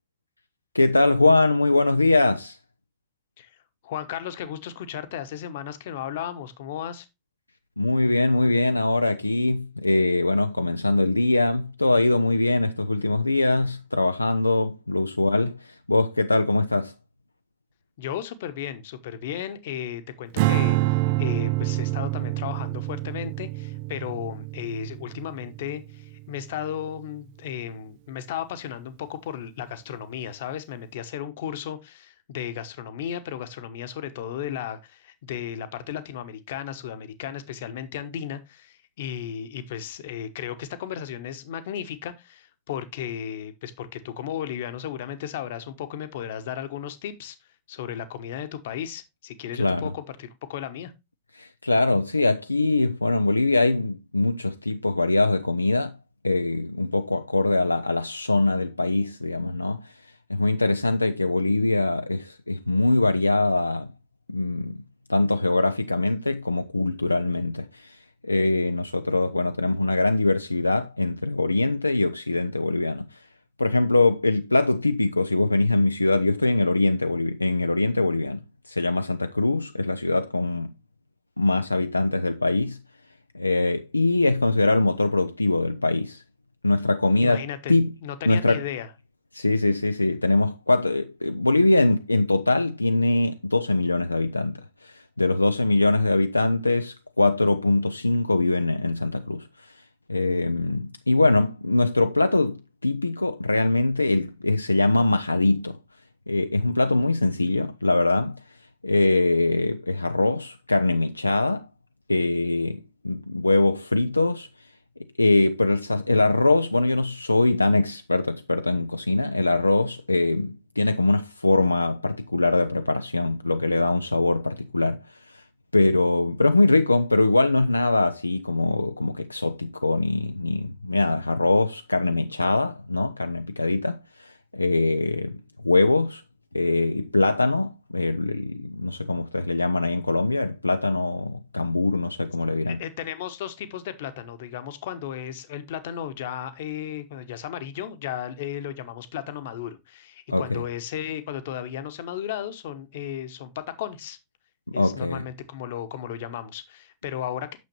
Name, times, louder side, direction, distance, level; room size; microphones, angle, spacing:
voice 1, 0.7-2.6 7.8-16.9 49.6-49.9 51.4-55.9 56.2-59.9 60.3-63.9 64.3-64.8 65.1-73.2 73.6-80.7 81.4-82.8 83.3-86.2 86.6-87.9 88.3-88.6 89.3-99.5 100.1-105.8 106.3-108.4 108.8-111.7 112.1-114.5 115.2-125.0 125.3-125.4 125.7-135.3 135.6-136.2 136.5-142.8 150.3-150.6 154.7-155.2, left 2 dB, 85° left, 0.4 m, -22 dB
voice 2, 3.8-7.1 18.0-47.4 47.7-50.9 87.2-87.7 88.0-88.9 142.7-154.2 154.7-157.6, left 10 dB, 55° left, 1.1 m, -34 dB
Strum, 20.4-26.8, right 18 dB, 50° right, 0.4 m, -27 dB
9.4 x 6.8 x 3.0 m
figure-of-eight pair, 90°, 0 cm